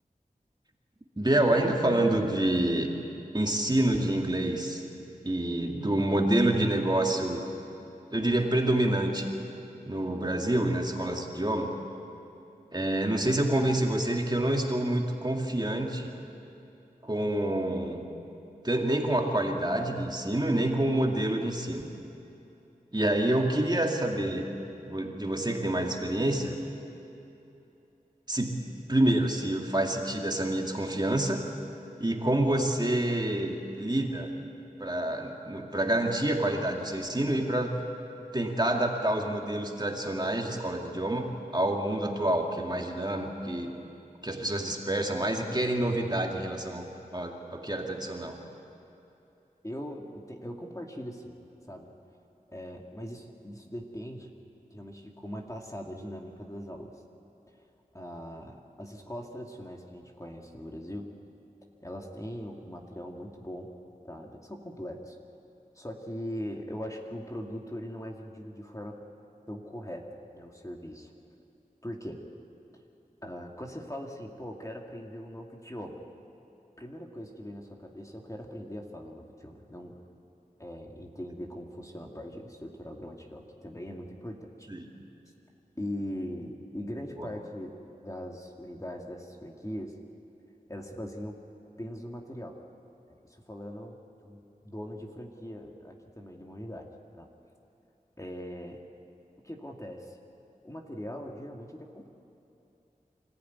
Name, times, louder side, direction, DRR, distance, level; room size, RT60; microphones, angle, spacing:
voice 1, 1.2-2.9 3.3-4.8 5.2-7.4 8.1-9.3 9.9-11.7 12.7-16.1 17.0-18.1 18.6-21.9 22.9-24.5 24.9-26.6 28.3-28.6 28.9-31.4 32.0-34.3 34.8-37.8 38.3-41.3 41.5-43.7 44.2-46.9 47.1-48.4 84.7-84.8 87.2-87.3, right 1 dB, 30° right, 1 dB, 2.4 m, -27 dB
voice 2, 49.6-51.3 51.7-51.9 52.5-54.3 54.7-57.0 57.9-61.1 61.8-63.7 64.0-65.2 65.8-69.0 69.5-71.1 71.8-72.2 73.2-76.0 76.8-80.0 80.6-84.7 85.8-87.7 88.0-90.0 90.7-91.4 91.8-92.6 93.1-94.0 94.2-96.9 97.1-97.3 98.2-98.8 99.4-100.2 100.6-102.1, equal, 20° left, 1 dB, 2.3 m, -40 dB
25.5 x 15.0 x 9.6 m, 2.9 s
wide cardioid pair, 45°, 15 cm